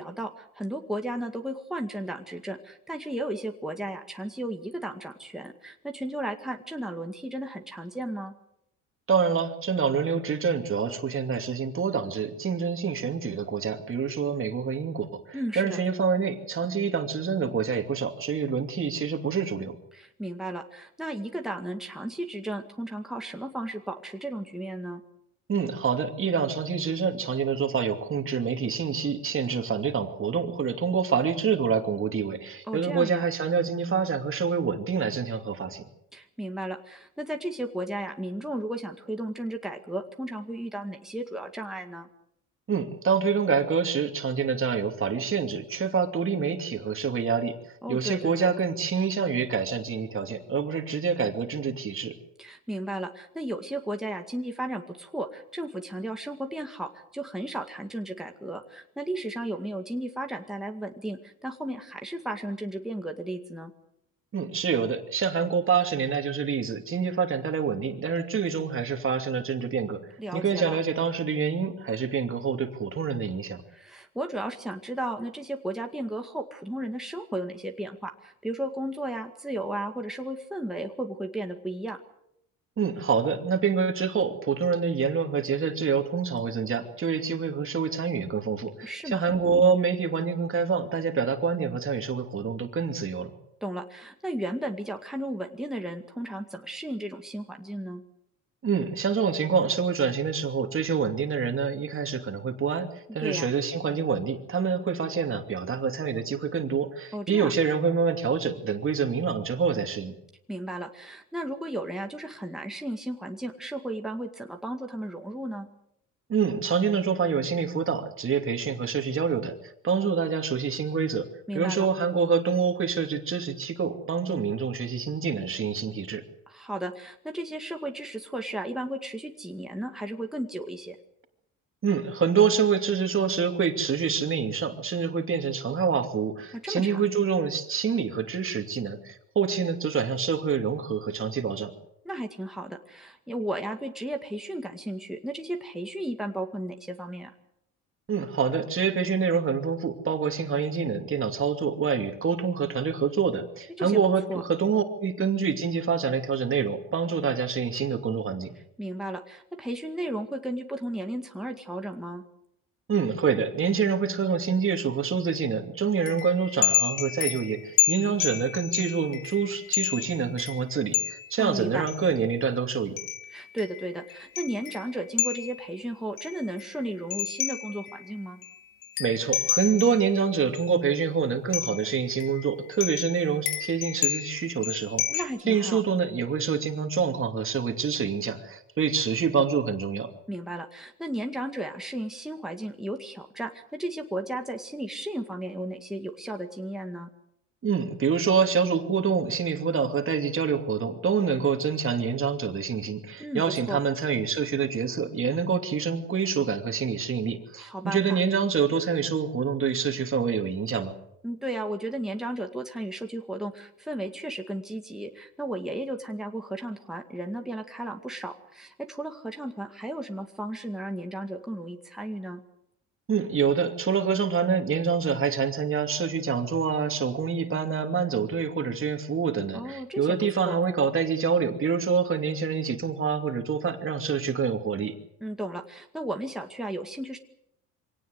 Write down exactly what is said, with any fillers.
聊到，很多国家呢都会换政党执政，但是也有一些国家呀，长期由一个党掌权。那全球来看，政党轮替真的很常见吗？当然了，政党轮流执政主要出现在实行多党制、竞争性选举的国家，比如说美国和英国。嗯，是的，但是全球范围内，长期一党执政的国家也不少，所以轮替其实不是主流。明白了。那一个党能长期执政，通常靠什么方式保持这种局面呢？嗯，好的。一党长期执政，常见的做法有控制媒体信息、限制反对党活动，或者通过法律制度来巩固地位。哦，有的国家这样呀，还强调经济发展和社会稳定来增强合法性。明白了。那在这些国家呀，民众如果想推动政治改革，通常会遇到哪些主要障碍呢？嗯，当推动改革时，常见的障碍有法律限制、缺乏独立媒体和社会压力。哦，有些国家对对对，更倾向于改善经济条件，而不是直接改革政治体制。明白了。那有些国家呀，经济发展不错，政府强调生活变好，就很少谈政治改革。那历史上有没有经济发展带来稳定，但后面还是发生政治变革的例子呢？嗯，是有的。像韩国八十年代就是例子，经济发展带来稳定，但是最终还是发生了政治变革。你更想了了解了解当时的原因，还是变革后对普通人的影响？我主要是想知道，那这些国家变革后，普通人的生活有哪些变化？比如说工作呀、自由啊，或者社会氛围会不会变得不一样？嗯，好的。那变革之后，普通人的言论和结社自由通常会增加，就业机会和社会参与也更丰富。像是吗？韩国媒体环境更开放，大家表达观点和参与社会活动都更自由了。懂了。那原本比较看重稳定的人，通常怎么适应这种新环境呢？嗯，像这种情况，社会转型的时候，追求稳定的人呢，一开始可能会不安，但是对呀，随着新环境稳定，他们会发现呢，表达和参与的机会更多，哦，这样。也有些人会慢慢调整，等规则明朗之后再适应。明白了。那如果有人呀，就是很难适应新环境，社会一般会怎么帮助他们融入呢？嗯，常见的做法有心理辅导、职业培训和社区交流等，帮助大家熟悉新规则。比如说，明白了。韩国和东欧会设置支持机构，帮助民众学习新技能，适应新体制。好的。那这些社会支持措施啊，一般会持续几年呢，还是会更久一些？嗯，很多社会支持措施会持续十年以上，甚至会变成常态化服务。啊，这么前期会长，注重心理和知识技能，后期呢则转向社会融合和长期保障。那还挺好的。因为我呀对职业培训感兴趣，那这些培训一般包括哪些方面啊？嗯，好的，职业培训内容很丰富，包括新行业技能、电脑操作、外语沟通和团队合作等。哎，这些韩国和不错。和东欧会根据经济发展来调整内容，帮助大家适应新的工作环境。明白了。那培训内容会根据不同年龄层而调整吗？嗯，会的。年轻人会侧重新技术和数字技能，中年人关注转行和再就业，年长者呢更记住基基础技能和生活自理，这啊，样子能明白。让各年龄段都受益。对的，对的。那年长者经过这些培训后，真的能顺利融入新的工作环境吗？没错，很多年长者通过培训后能更好的适应新工作，特别是内容贴近实际需求的时候，那还适应速挺好。度呢也会受健康状况和社会支持影响，所以持续帮助很重要。明白了。那年长者呀，适应新环境有挑战，那这些国家在心理适应方面有哪些有效的经验呢？嗯，比如说小组互动、心理辅导和代际交流活动都能够增强年长者的信心，嗯，不错。邀请他们参与社区的决策，也能够提升归属感和心理适应力。你觉得好办法。年长者多参与社会活动对社区氛围有影响吗？嗯，对呀，我觉得年长者多参与社区活动，氛围确实更积极。那我爷爷就参加过合唱团，人呢变得开朗不少。哎，除了合唱团，还有什么方式能让年长者更容易参与呢？嗯，有的。除了合唱团呢，年长者还常参加社区讲座啊、手工艺班呐、慢走队或者志愿服务等等。哦，这些有的地方还不错。会搞代际交流，比如说和年轻人一起种花或者做饭，让社区更有活力。嗯，懂了。那我们小区啊有兴趣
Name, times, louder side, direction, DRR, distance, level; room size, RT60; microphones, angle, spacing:
voice 1, 0.0-8.3 15.3-15.8 19.9-25.0 32.7-33.2 36.1-42.1 47.8-48.5 52.4-63.7 70.2-70.8 73.7-82.0 88.8-89.2 93.6-98.0 103.2-103.5 107.1-107.5 110.5-115.7 121.5-121.9 126.5-131.0 136.5-137.1 142.0-147.3 153.7-154.0 154.3-154.4 158.8-162.2 171.4-171.8 173.3-178.4 185.1-185.8 190.3-197.1 203.2-203.8 207.6-208.2 211.2-222.4 229.5-230.2 230.4-230.6 235.2-237.2, right 1 dB, ahead, 3 dB, 2.0 m, -34 dB
voice 2, 9.1-19.8 25.5-35.8 42.7-52.1 64.3-70.0 70.3-73.6 82.8-93.3 98.6-110.1 116.3-121.3 121.5-126.2 131.8-141.7 148.1-158.5 162.9-172.9 179.0-190.1 197.6-210.9 223.1-234.9, right 6 dB, 40° right, 6 dB, 2.8 m, -26 dB
sound 1, 166.1-171.3 171.9-172.0 173.0-175.7 176.2-178.0 178.4-178.5 178.8-180.1 180.5-180.7 181.5-181.9 182.2-185.2, left 12 dB, 75° left, 1.5 m, -29 dB
24.0 x 18.0 x 8.1 m, 0.77 s
cardioid pair, 95°, 33 cm